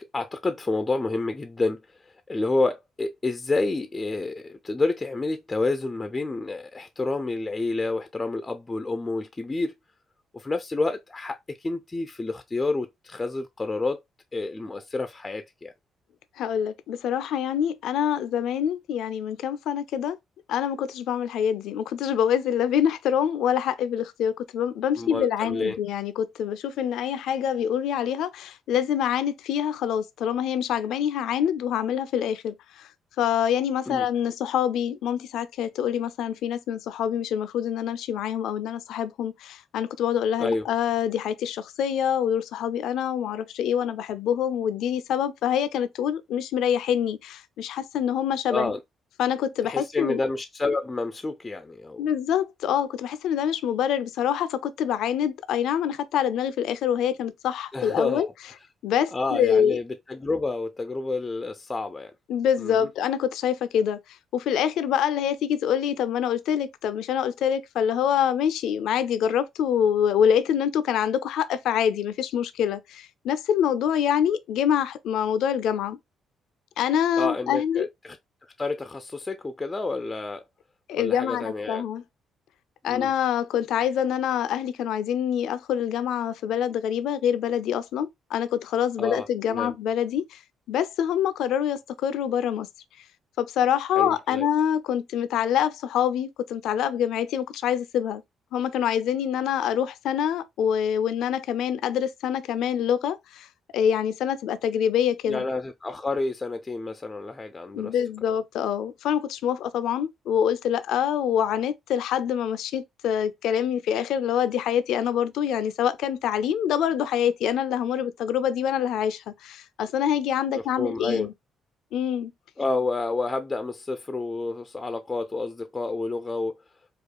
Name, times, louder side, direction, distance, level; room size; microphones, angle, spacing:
voice 1, 0.0-9.7 10.3-14.0 14.3-15.7 25.0-25.8 33.9-34.1 40.4-40.7 48.5-48.8 49.6-52.0 57.7-58.3 59.1-62.1 62.6-62.9 77.2-78.2 78.4-80.4 81.0-81.8 82.8-83.1 89.0-89.7 94.0-94.5 105.3-107.9 120.5-121.3 122.6-126.6, left 3 dB, 25° left, 0.4 m, -29 dB
voice 2, 16.4-20.2 20.5-32.9 33.2-48.7 49.2-50.2 52.0-58.3 58.8-59.8 62.3-64.0 64.3-76.0 76.8-77.9 80.9-82.0 82.8-90.4 90.7-92.7 93.4-98.2 98.5-103.5 103.7-105.4 107.7-121.3 121.9-122.3, left 9 dB, 85° left, 0.4 m, -25 dB
4.8 x 2.3 x 2.2 m
cardioid pair, 90°, 0 cm